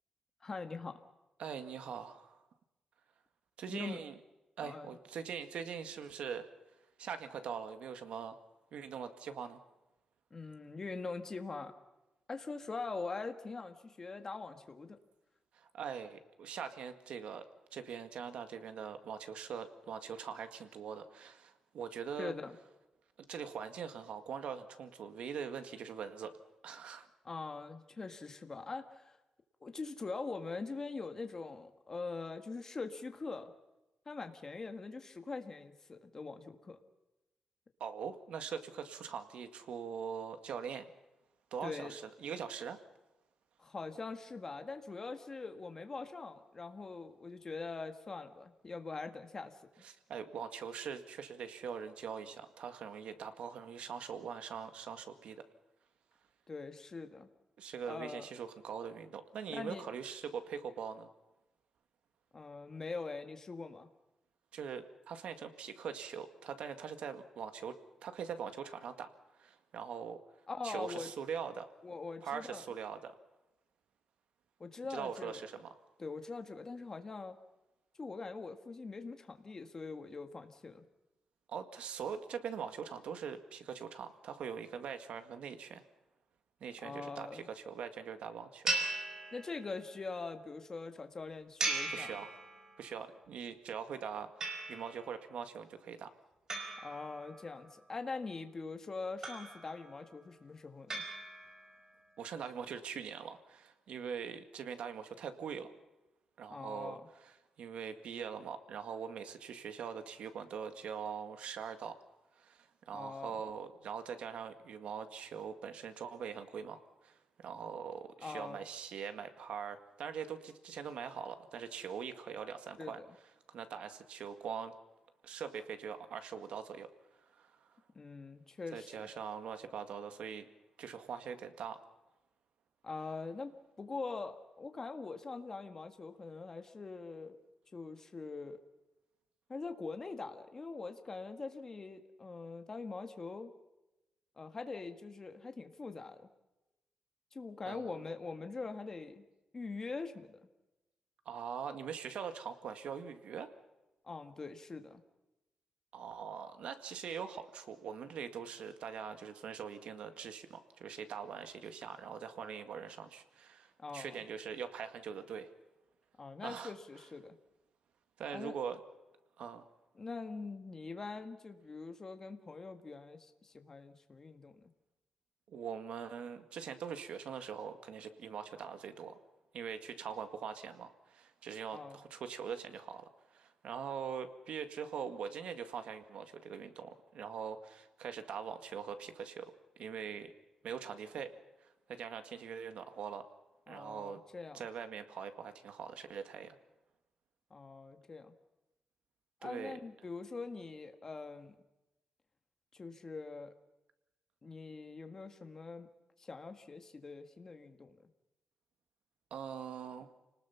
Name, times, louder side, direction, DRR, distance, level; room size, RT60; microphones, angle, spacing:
voice 1, 0.4-1.0 3.7-4.0 4.6-4.9 10.3-11.7 12.3-15.0 22.2-22.6 27.2-29.2 29.6-33.5 34.1-36.8 41.6-41.9 43.6-49.8 56.5-57.3 57.8-58.3 59.5-59.9 62.3-63.9 70.5-71.1 71.8-72.6 74.6-75.4 76.0-77.4 78.0-80.8 86.8-87.5 89.3-92.2 96.8-101.0 106.5-107.0 112.9-113.4 118.2-118.6 122.8-123.0 128.0-129.1 132.8-137.4 137.7-138.6 139.5-143.5 144.4-146.2 147.3-149.2 149.5-150.5 154.0-155.0 163.8-164.2 166.2-167.4 168.3-168.6 170.0-174.6 181.7-182.0 193.7-194.6 197.5-198.3 199.4-201.6 202.7-203.5 204.4-205.9 206.2-208.0, left 4 dB, 25° left, 7 dB, 1.8 m, -43 dB
voice 2, 1.4-2.4 3.6-4.1 4.6-6.5 7.0-8.4 8.7-9.6 15.5-17.4 17.7-22.3 23.2-26.3 26.6-27.1 37.8-40.9 41.5-42.8 49.8-55.5 57.6-61.1 64.5-70.2 70.6-71.7 72.2-73.1 74.9-75.7 81.5-85.8 86.6-88.7 91.9-92.3 92.8-94.3 94.7-96.1 102.2-105.7 106.4-112.0 112.4-123.0 123.5-124.7 125.2-126.9 127.3-127.7 128.7-130.5 130.8-131.8 147.7-147.9 151.3-153.5 155.9-165.5 166.4-166.7 168.2-168.8 169.4-169.7 175.5-179.2 179.5-190.3 190.6-191.3 191.6-193.2 193.7-194.2 194.5-196.6 199.4-199.8 209.3-210.1, right 7 dB, 75° right, 9 dB, 1.9 m, -42 dB
sound 1, 88.7-89.9 91.6-92.9 94.4-95.1 96.5-97.6 99.2-99.9 100.9-101.8, right 3 dB, 30° right, 4.9 m, -38 dB
29.5 x 19.5 x 5.8 m, 1.0 s
wide cardioid pair, 155°, 2 cm